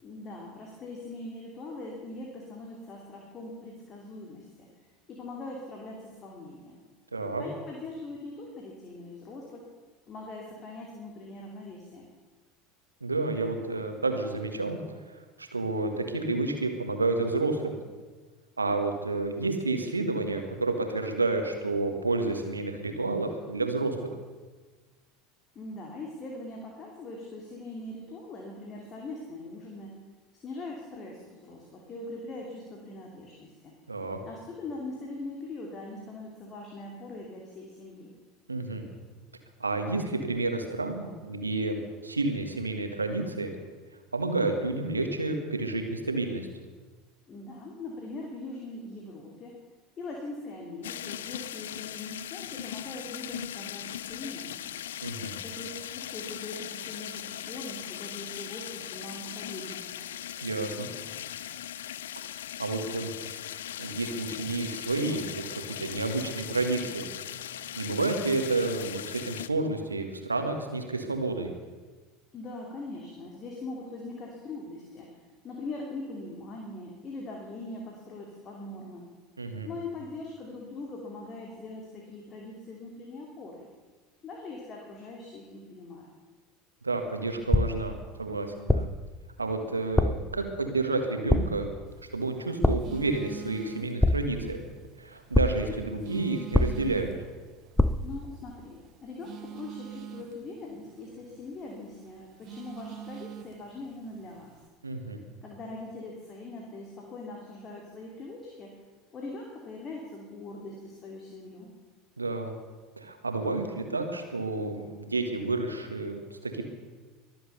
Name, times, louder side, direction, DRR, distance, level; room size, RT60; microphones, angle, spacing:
voice 1, 0.0-4.7 5.1-6.8 7.4-9.7 10.1-12.1 25.5-30.0 30.4-33.7 34.2-38.1 47.3-49.6 50.0-54.7 55.4-60.1 72.3-75.1 75.4-79.0 79.6-83.7 84.2-86.1 98.0-104.5 105.4-108.7 109.1-111.7, left 2 dB, 35° left, -1 dB, 2.8 m, -41 dB
voice 2, 7.1-7.4 13.0-14.8 15.1-17.8 18.6-24.1 33.9-34.2 38.5-38.8 39.6-43.5 44.1-46.4 55.0-55.3 60.4-60.9 62.6-63.1 63.8-67.1 67.5-71.5 79.4-79.7 86.8-88.9 89.4-91.7 92.1-94.6 95.0-97.1 104.8-105.2 112.2-112.5 113.0-116.6, right 3 dB, 90° right, 6 dB, 1.6 m, -30 dB
sound 1, 50.8-69.5, left 11 dB, 70° left, 0.5 m, -39 dB
sound 2, 87.5-88.0 88.7-89.1 90.0-90.4 91.3-91.7 92.6-93.1 94.0-94.6 95.3-95.8 96.5-97.1 97.8-98.2, left 1 dB, 5° left, 0.6 m, -25 dB
Telephone, 91.9-104.7, right 9 dB, 45° right, 1.5 m, -47 dB
23.0 x 7.9 x 6.8 m, 1.4 s
figure-of-eight pair, 75°, 0 cm